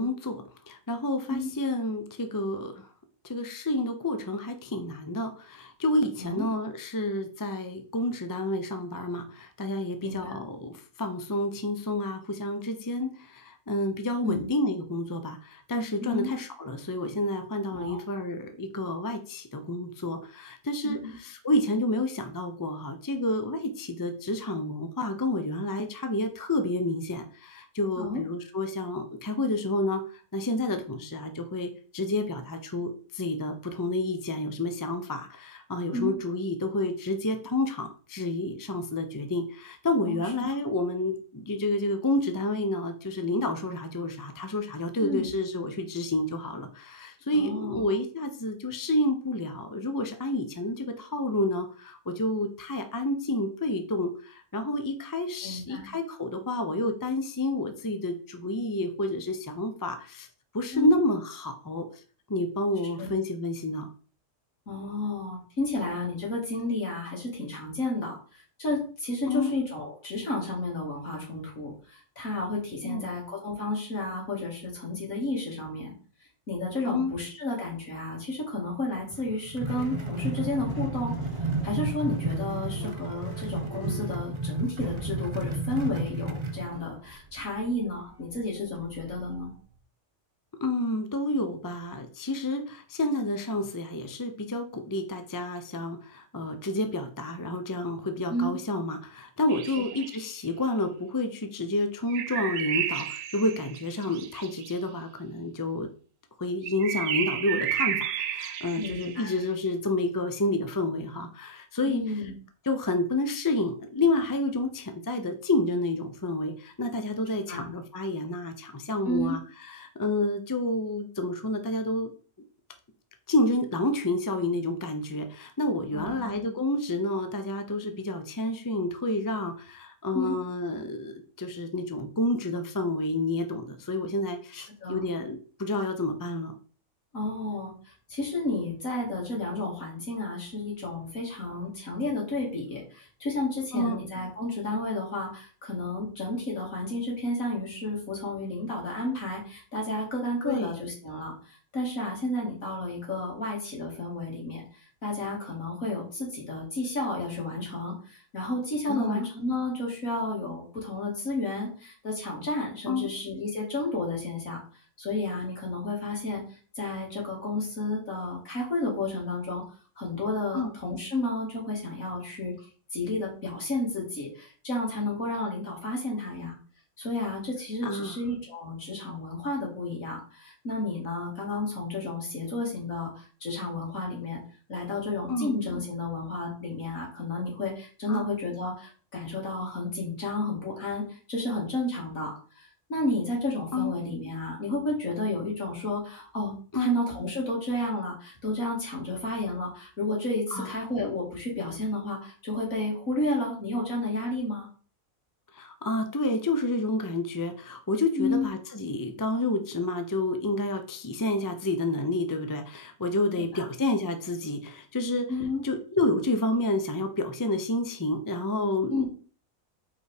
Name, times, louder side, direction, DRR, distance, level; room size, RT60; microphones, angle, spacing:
voice 1, 0.0-2.9 3.3-30.0 30.3-60.3 60.5-61.9 62.3-63.9 69.3-69.5 72.8-73.1 76.8-77.1 90.6-105.9 106.4-112.0 112.7-119.4 119.7-122.1 123.3-136.5 143.7-144.0 150.4-150.7 158.9-159.2 162.9-163.1 170.5-170.7 177.8-178.2 185.3-185.5 188.1-188.3 193.7-193.9 196.7-197.0 200.5-200.7 205.5-215.3 215.6-219.1, left 1 dB, 20° left, 7 dB, 0.6 m, -29 dB
voice 2, 10.0-10.4 14.2-14.5 16.0-16.3 17.7-18.0 20.8-21.1 28.0-28.2 35.9-36.1 40.0-40.2 45.0-45.3 47.3-47.8 55.4-55.9 60.7-61.0 63.0-63.1 64.7-68.2 68.6-75.9 76.5-89.5 98.3-98.6 108.8-109.3 111.9-112.3 117.5-117.7 119.0-119.4 125.9-126.4 130.1-130.4 134.8-135.1 137.1-154.6 155.0-164.6 165.0-169.6 170.0-172.5 172.9-176.6 177.0-184.4 184.7-204.7 208.1-208.5 213.5-213.7 215.3-215.7 218.9-219.1, left 2 dB, 70° left, -2 dB, 2.9 m, -32 dB
sound 1, 79.1-86.6, right 2 dB, 35° right, 0.5 m, -32 dB
sound 2, 79.7-89.8, right 1 dB, 15° right, 1.3 m, -44 dB
sound 3, 99.5-100.2 102.1-104.7 106.6-109.3, right 10 dB, 75° right, 1.0 m, -32 dB
5.5 x 4.8 x 4.9 m, 0.40 s
omnidirectional pair, 1.5 m